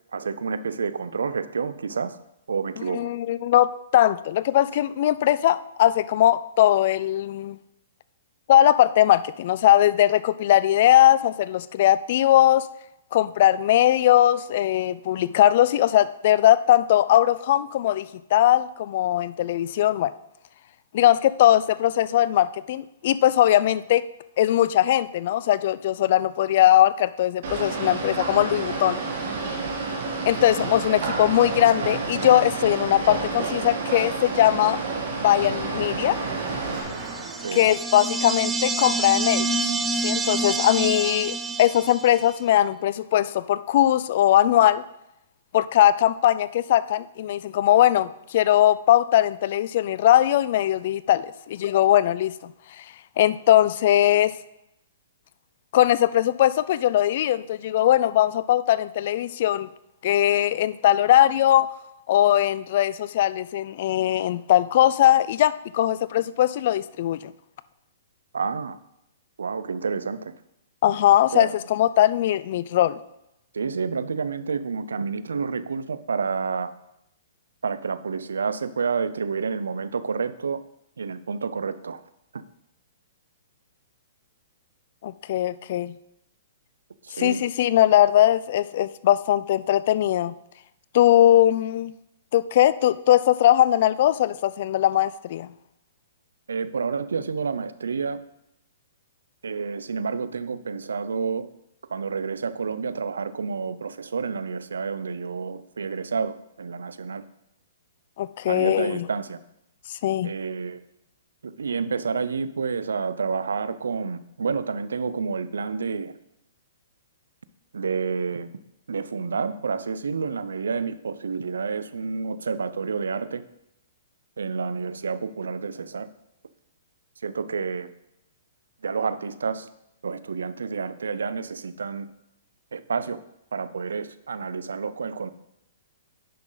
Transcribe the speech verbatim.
hacer como una especie de control, gestión, quizás, o me equivoco. Mm, No tanto. Lo que pasa es que mi empresa hace como todo el, toda la parte de marketing, o sea, desde recopilar ideas, hacer los creativos, comprar medios, eh, publicarlos, y- o sea, de verdad, tanto out of home como digital, como en televisión, bueno, digamos que todo este proceso del marketing, y pues obviamente es mucha gente, ¿no? O sea, yo, yo sola no podría abarcar todo ese proceso en una empresa como Louis Vuitton. Entonces somos un equipo muy grande y yo estoy en una parte concisa que se llama Buy and Media, que es básicamente compra de medios, ¿sí? Entonces a mí esas empresas me dan un presupuesto por Q S o anual por cada campaña que sacan y me dicen como, bueno, quiero pautar en televisión y radio y medios digitales. Y yo digo, bueno, listo. Entonces, con ese presupuesto, pues yo lo divido. Entonces yo digo, bueno, vamos a pautar en televisión que en tal horario o en redes sociales en, eh, en tal cosa y ya, y cojo ese presupuesto y lo distribuyo. Ah, wow, qué interesante. Ajá, o sea, ese Wow. es como tal mi, mi rol. Sí, sí, prácticamente como que administra los recursos para, para que la publicidad se pueda distribuir en el momento correcto y en el punto correcto. Ok, ok. Sí, sí, Sí. sí, no, la verdad es, es, es bastante entretenido. ¿Tú, mm, tú qué? ¿Tú, tú estás trabajando en algo o solo estás haciendo la maestría? Eh, por ahora estoy haciendo la maestría, eh, sin embargo tengo pensado cuando regrese a Colombia trabajar como profesor en la universidad de donde yo fui egresado, en la Nacional, Ok, a larga distancia. sí. Eh, y empezar allí pues a trabajar con, bueno, también tengo como el plan de, de, de fundar, por así decirlo, en la medida de mis posibilidades, un observatorio de arte en la Universidad Popular del Cesar. Siento que ya los artistas, los estudiantes de arte allá necesitan espacio para poder es- analizarlos con el, con-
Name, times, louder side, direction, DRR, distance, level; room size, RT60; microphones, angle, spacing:
voice 1, 0.1-2.2 2.5-3.1 37.4-37.6 68.3-68.8 69.4-70.4 71.3-71.5 73.5-76.7 77.6-80.6 81.0-82.0 82.3-82.4 87.0-87.4 96.5-98.2 99.4-101.5 101.9-107.2 108.5-109.4 110.2-110.8 111.4-116.1 117.7-118.5 118.9-123.4 124.4-126.1 127.2-127.9 128.8-129.7 130.0-132.1 132.7-133.2 133.5-135.3, right 5 dB, 80° right, 14 dB, 0.5 m, -29 dB
voice 2, 2.9-7.6 8.5-12.7 13.1-18.1 18.3-20.1 20.9-24.0 24.4-29.0 30.3-34.8 35.2-36.2 37.5-39.5 40.0-44.8 45.5-52.5 52.8-52.9 53.2-54.3 55.7-59.7 60.0-61.7 62.1-67.3 70.8-73.0 85.0-85.9 87.2-90.3 90.9-91.9 92.3-95.5 108.2-109.1 110.0-110.3, left 12 dB, 55° left, 18 dB, 0.4 m, -20 dB
sound 1, 27.4-36.8, right 4 dB, 60° right, 2.3 m, -29 dB
Car passing by, 32.0-37.8, right 4 dB, 35° right, 3.0 m, -41 dB
sound 2, 36.9-42.3, right 2 dB, 5° right, 0.6 m, -27 dB
10.0 x 5.9 x 3.9 m, 0.83 s
hypercardioid pair, 125°, 0 cm